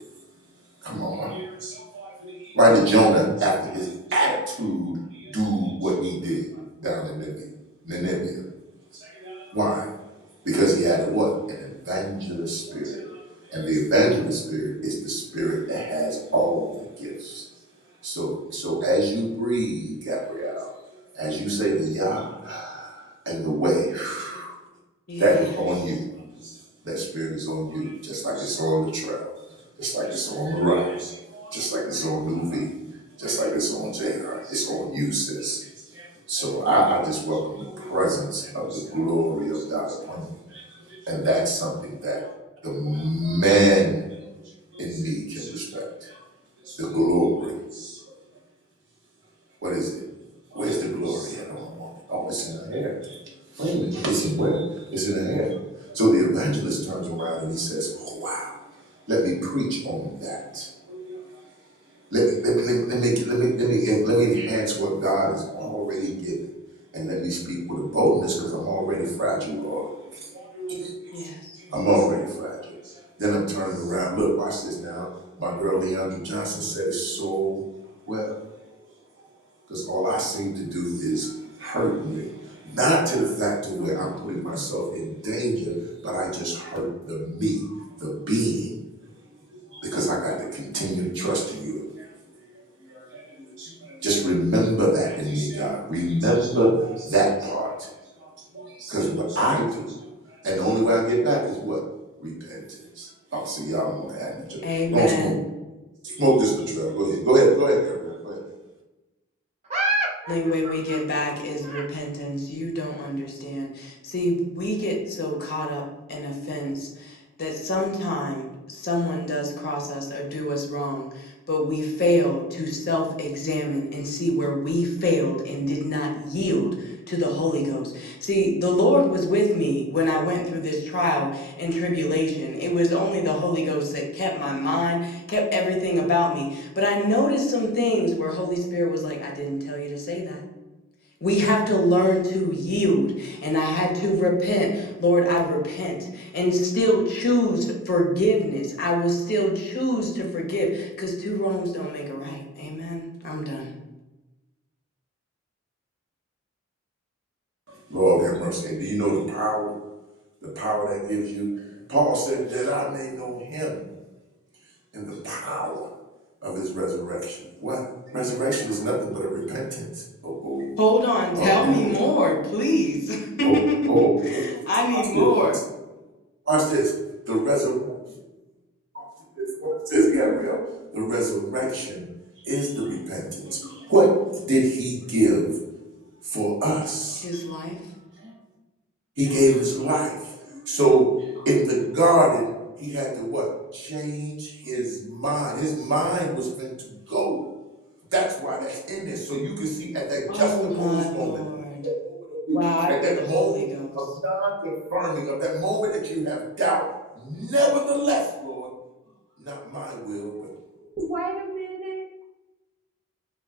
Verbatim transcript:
Come on. Why did Jonah, after his attitude, do what he did down in Nineveh? Why? Because he had what? An evangelist spirit. And the evangelist spirit is the spirit that has all the gifts. So, so as you breathe, Gabrielle, as you say the Yah and the way, that is on you. That spirit is on you, just like it's on the trail, just like it's on the rise, just like it's on Nuvi, just like it's on Jayhon. It's on you, sis. So I, I just welcome the presence of the glory of God upon you. And that's something that the man in me can respect. The glory. What is it? Where's the glory at all? Oh, it's in the air. Wait a minute, it's in where? It's in the air. So the evangelist turns around and he says, oh wow, let me preach on that. Let me, let me, let me, let me, let me, let me enhance what God has already given. And let me speak with a boldness because I'm already fragile, Lord. Yes. I'm already fragile. Then I'm turning around. Look, watch this now. My girl Leandra Johnson said it so well. Because all I seem to do is hurt me. Not to the fact of where I'm putting myself in danger, but I just hurt the me, the being, because I got to continue to trust in you. Just remember that in me, God. Remember that part. Because what I do, and the only way I get back is what? Repentance. I'll see y'all on the admit. Amen. Smoke. smoke this Latrell. Go ahead. Go ahead. Go ahead, Gabrielle. The way we get back is repentance. You don't understand. See, we get so caught up in offense that sometimes someone does cross us or do us wrong, but we fail to self-examine and see where we failed and did not yield to the Holy Ghost. See, the Lord was with me when I went through this trial and tribulation. It was only the Holy Ghost that kept my mind, kept everything about me. But I noticed some things where Holy Spirit was like, I didn't tell you to say that. We have to learn to yield, and I had to repent. Lord, I repent, and still choose forgiveness. I will still choose to forgive, because two wrongs don't make a right. Amen. I'm done. Lord have mercy. And do you know the power? The power that gives you? Paul said that I may know him and the power of his resurrection. What? Resurrection is nothing but a repentance. Oh, oh. Hold on. Oh, tell oh, me more, please. Oh, oh. I need more. Watch this. The resurrection. Watch this, Gabrielle. The resurrection is the repentance. What did he give for us? His life. He gave his life. So in the garden, he had to what? Change his mind. His mind was meant to go. That's why that's in there. So you can see at that juxtaposed oh moment. Wow, at that moment of non-confirming, of that moment that you have doubt. Nevertheless, Lord, not my will, but wait a minute.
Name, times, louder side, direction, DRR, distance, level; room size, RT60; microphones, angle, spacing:
voice 1, 0.8-7.3 7.8-8.4 8.9-9.9 10.4-16.7 17.0-17.4 18.0-20.7 21.1-24.6 25.2-26.0 26.4-26.6 26.8-29.3 29.8-32.7 33.2-35.6 35.9-42.3 42.6-44.3 44.7-46.2 46.6-48.0 49.6-50.0 50.5-53.2 53.5-55.6 55.9-58.6 59.1-61.2 62.1-66.5 66.9-71.2 71.6-77.6 78.1-78.4 79.7-81.3 81.6-85.7 86.0-88.8 89.5-92.1 92.9-93.2 93.6-97.9 98.2-101.8 102.2-102.6 103.0-104.6 104.9-105.4 106.0-108.5 157.9-159.7 160.4-161.5 161.9-163.8 164.9-165.9 166.4-167.8 168.1-170.8 171.4-171.9 173.4-173.6 173.9-174.2 174.6-175.3 176.5-176.9 177.3-177.9 178.9-179.0 179.3-180.6 180.9-182.1 182.4-185.5 186.2-187.5 188.2-188.3 189.2-192.5 192.8-193.5 193.7-196.7 197.1-197.4 198.1-201.4 201.8-202.1 202.5-202.6 202.9-203.5 203.9-206.8 207.2-208.7 209.4-210.5, right 1 dB, 60° right, -4 dB, 0.8 m, -25 dB
voice 2, 71.1-71.8 83.8-84.1 104.6-105.3 110.3-140.4 141.2-153.7 170.8-175.5 187.2-187.8 200.3-201.8 202.5-204.0, left 1 dB, 50° left, 0 dB, 0.6 m, -25 dB
voice 3, 109.7-110.3 111.6-111.8 211.0-212.2, right 2 dB, 35° right, -2 dB, 0.6 m, -27 dB
2.2 x 2.1 x 3.4 m, 1.0 s
head